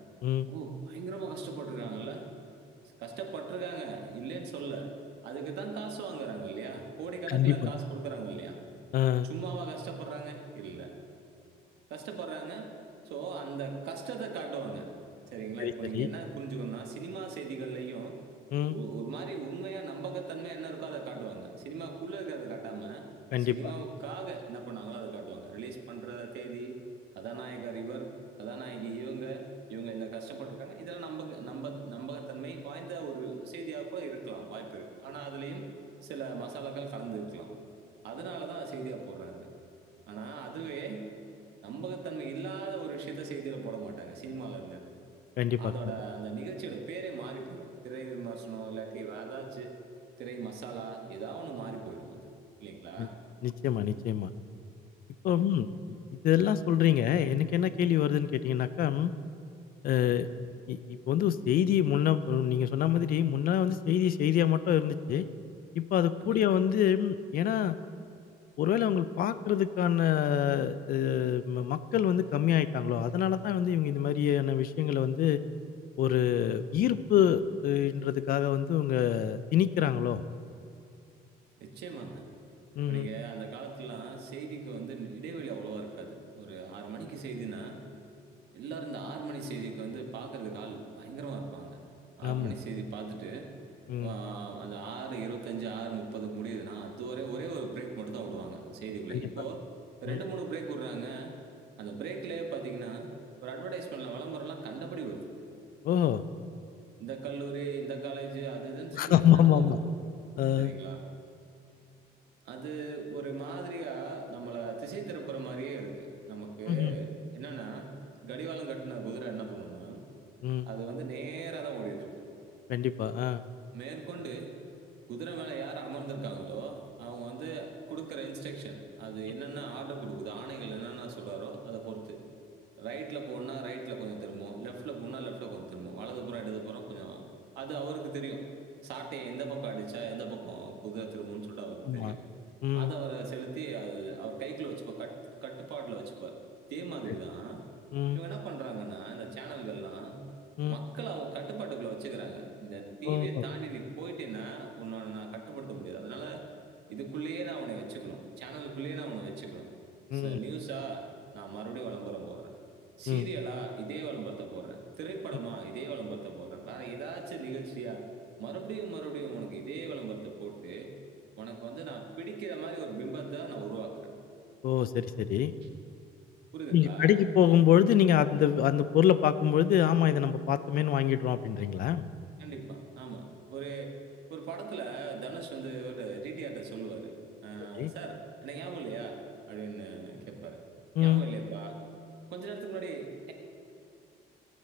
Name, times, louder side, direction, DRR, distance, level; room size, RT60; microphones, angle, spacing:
voice 1, 0.5-2.3 3.0-4.9 5.2-8.6 9.2-10.9 11.9-12.7 13.0-14.9 15.3-18.2 18.7-23.0 23.4-26.8 27.1-35.7 36.0-37.5 38.0-39.5 40.1-41.1 41.6-44.8 45.6-49.7 50.2-52.3 52.6-53.1 55.3-55.5 56.9-57.0 60.0-60.2 66.2-66.4 81.6-82.2 82.9-87.8 88.5-91.8 92.2-93.5 94.0-99.6 100.0-101.3 101.8-103.1 103.4-105.3 107.0-109.8 110.6-111.0 112.4-118.0 118.2-120.0 120.6-122.1 123.7-124.5 125.1-132.2 132.8-137.2 137.5-138.4 138.8-142.2 142.7-145.1 145.4-146.3 146.7-147.6 148.1-150.3 150.7-156.4 156.9-159.7 160.1-161.0 161.3-162.5 163.0-168.0 168.4-170.9 171.4-174.1 176.5-177.2 182.4-183.9 184.3-187.1 187.4-189.2 189.5-190.6 191.0-191.8 192.3-193.3, right 5 dB, 75° right, 2 dB, 1.5 m, -39 dB
voice 2, 7.3-7.7 8.9-9.3 15.6-16.1 18.5-18.8 23.3-23.5 45.4-45.7 53.0-53.1 53.4-54.3 55.2-55.7 56.2-59.1 59.8-60.3 60.7-65.2 65.8-67.8 68.6-75.4 76.0-80.2 82.8-83.1 92.2-92.5 93.9-94.1 99.1-99.2 100.1-100.2 105.8-106.2 108.9-109.8 110.4-110.7 116.7-117.0 120.4-120.7 122.7-123.4 141.9-142.1 142.6-142.9 147.9-148.2 150.6-150.8 153.1-153.4 160.1-160.4 163.1-163.3 174.6-175.5 176.7-182.1 187.8-187.9 191.0-191.2, left 10 dB, 60° left, 14 dB, 0.5 m, -26 dB
16.5 x 8.7 x 3.9 m, 2.5 s
cardioid pair, 110°, 17 cm